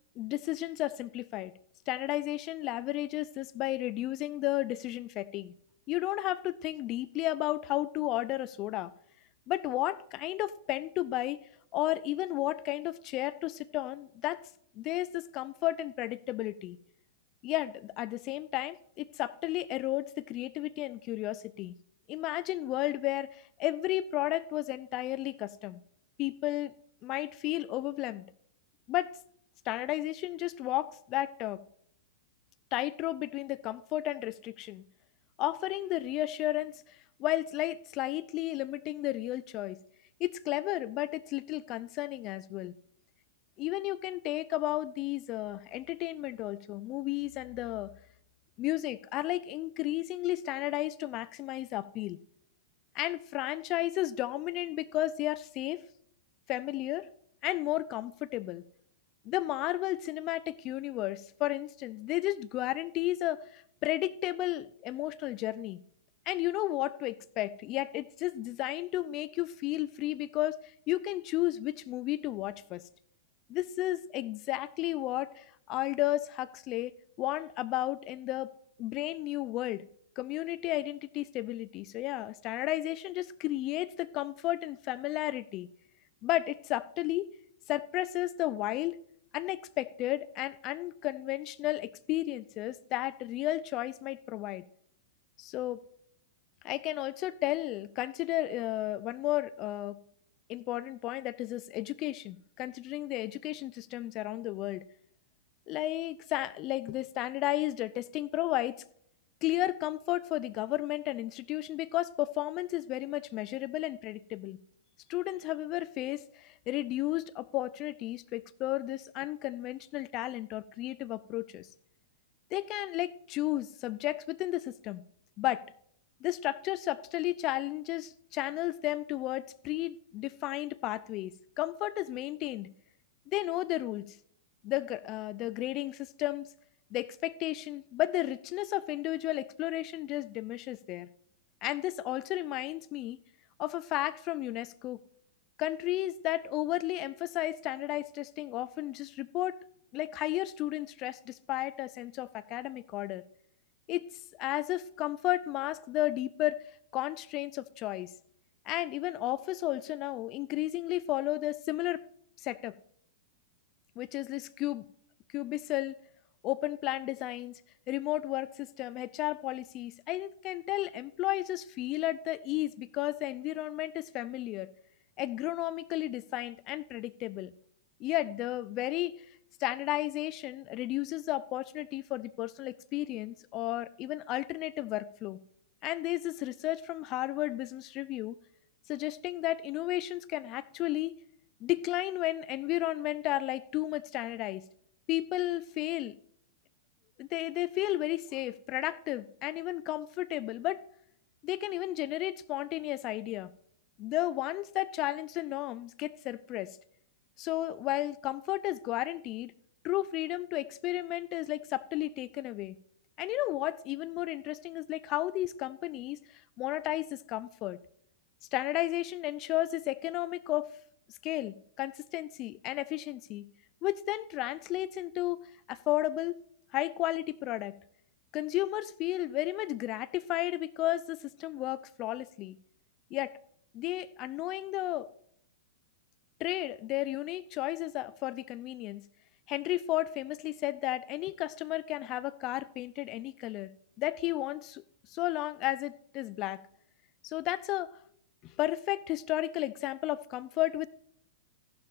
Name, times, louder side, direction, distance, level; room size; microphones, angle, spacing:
voice 1, 0.2-1.5 1.9-5.5 5.9-8.9 9.5-11.4 11.7-14.4 14.8-16.8 17.4-21.7 22.1-25.8 26.2-26.7 27.0-28.2 28.9-29.2 29.7-31.6 32.7-34.8 35.4-39.8 40.2-42.8 43.6-47.9 48.6-52.2 52.9-55.9 56.5-57.1 57.4-58.6 59.2-65.8 66.3-70.6 70.9-72.9 73.5-76.9 77.2-78.5 78.8-79.8 80.2-85.7 86.2-87.3 87.7-89.0 89.3-94.6 95.4-95.8 96.6-100.0 100.5-104.9 105.7-108.8 109.4-114.6 115.1-121.7 122.5-125.0 125.4-125.7 126.2-132.7 133.3-134.1 134.6-136.5 136.9-141.1 141.6-143.2 143.6-145.0 145.6-149.6 149.9-153.2 153.9-154.1 154.4-156.6 156.9-158.1 158.7-162.0 162.4-162.7 164.0-164.8 165.3-166.0 166.4-167.6 167.9-174.7 175.2-177.5 178.0-179.2 179.6-185.4 185.8-188.4 188.9-191.2 191.6-194.6 195.1-196.2 197.2-200.8 201.4-203.5 204.0-206.8 207.4-209.5 209.8-212.8 213.2-216.2 216.6-217.8 218.5-220.7 221.2-223.5 223.8-226.4 226.7-227.8 228.3-232.6 233.1-233.3 233.7-235.1 236.4-239.0 239.5-243.7 244.0-244.8 245.1-246.6 247.2-248.0 248.4-250.9, left 16 dB, 40° left, 0.5 m, -33 dB
14.5 x 11.5 x 2.6 m
hypercardioid pair, 105°, 0 cm